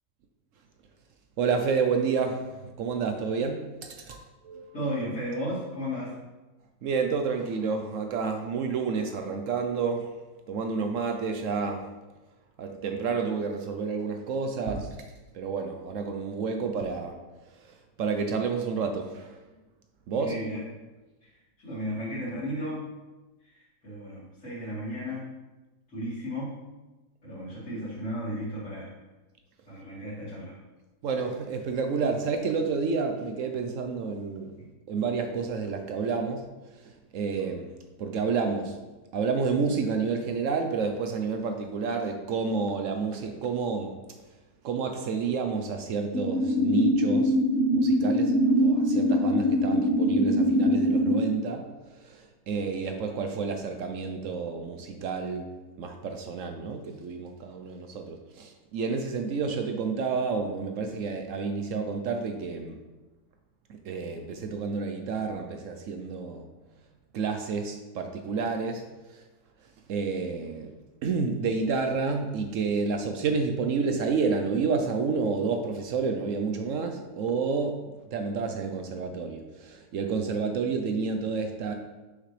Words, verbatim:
Hola Fede, buen día. ¿Cómo andás? ¿Todo bien? Todo bien, Fede, ¿vos? ¿Cómo andás? Bien, todo tranquilo. Acá muy lunes arrancando, tomando unos mates, ya al- temprano tuve que resolver algunas cosas, pero bueno, ahora con un hueco para, para que charlemos un rato. Qué ¿Vos? bien. Yo también arranqué tempranito, pero bueno, seis de la mañana, durísimo. Pero bueno, ya estoy desayunado y listo para, para arrancar esta charla. Bueno, espectacular. Sabés que el otro día me quedé pensando en, en varias cosas de las que hablamos, eh, porque hablamos, hablamos de música a nivel general, pero después a nivel particular de cómo la música, cómo, cómo accedíamos a ciertos nichos musicales o a ciertas bandas que estaban disponibles a finales de los noventa, eh, y después cuál fue el acercamiento musical más personal, ¿no?, que tuvimos cada uno de nosotros. Y en ese sentido yo te contaba, o me parece que había iniciado a contarte que eh, empecé tocando la guitarra, empecé haciendo clases particulares eh, de guitarra, y que las opciones disponibles ahí eran o ibas a uno o dos profesores, no había mucho más, o te anotabas en el conservatorio. Y el conservatorio tenía toda esta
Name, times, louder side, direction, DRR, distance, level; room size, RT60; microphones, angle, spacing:
voice 1, 1.4-4.1 4.4-4.7 6.8-10.1 10.5-11.9 12.6-14.9 15.3-17.1 17.6-19.4 20.1-20.3 31.0-34.5 34.9-36.5 36.8-37.7 38.0-38.8 39.1-44.0 44.6-47.3 47.7-51.6 52.0-55.5 55.8-62.8 63.7-66.4 67.1-68.8 69.1-69.2 69.9-70.7 71.0-77.8 78.1-81.7, right 5 dB, 70° right, 5 dB, 0.7 m, -30 dB
voice 2, 4.7-6.2 20.1-20.6 21.2-21.3 21.6-22.8 23.4-25.3 25.9-26.6 27.2-28.9 29.7-30.5, equal, 45° left, -13 dB, 2.5 m, -34 dB
sound 1, 46.1-51.1, equal, 30° right, 2.5 m, -23 dB
6.2 x 5.8 x 3.2 m, 1.1 s
omnidirectional pair, 1.9 m